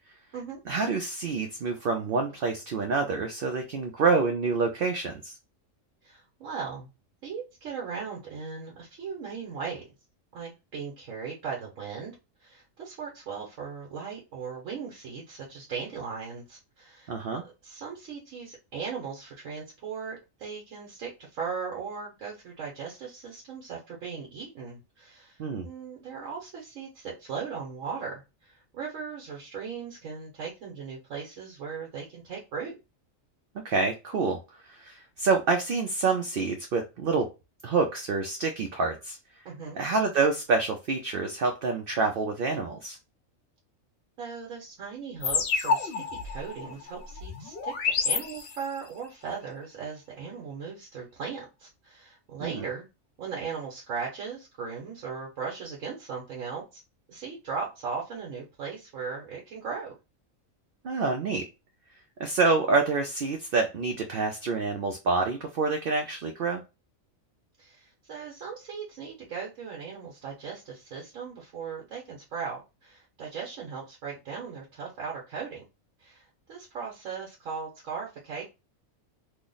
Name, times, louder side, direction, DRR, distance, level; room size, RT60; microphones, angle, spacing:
voice 1, 0.7-5.4 17.1-17.4 25.4-25.7 33.6-34.4 34.6-37.3 37.6-39.2 39.8-43.0 52.4-52.6 60.8-61.4 62.2-66.6, right 4 dB, 60° right, 4 dB, 0.6 m, -27 dB
voice 2, 6.0-6.9 7.2-9.8 10.3-12.1 12.4-32.7 39.4-39.8 44.2-52.9 53.2-56.8 57.1-59.9 67.6-75.6 76.0-78.4, right 5 dB, 80° right, -2 dB, 1.3 m, -38 dB
sound 1, 45.2-48.9, left 5 dB, 60° left, 0.6 m, -29 dB
3.1 x 2.0 x 3.8 m, 0.27 s
omnidirectional pair, 1.4 m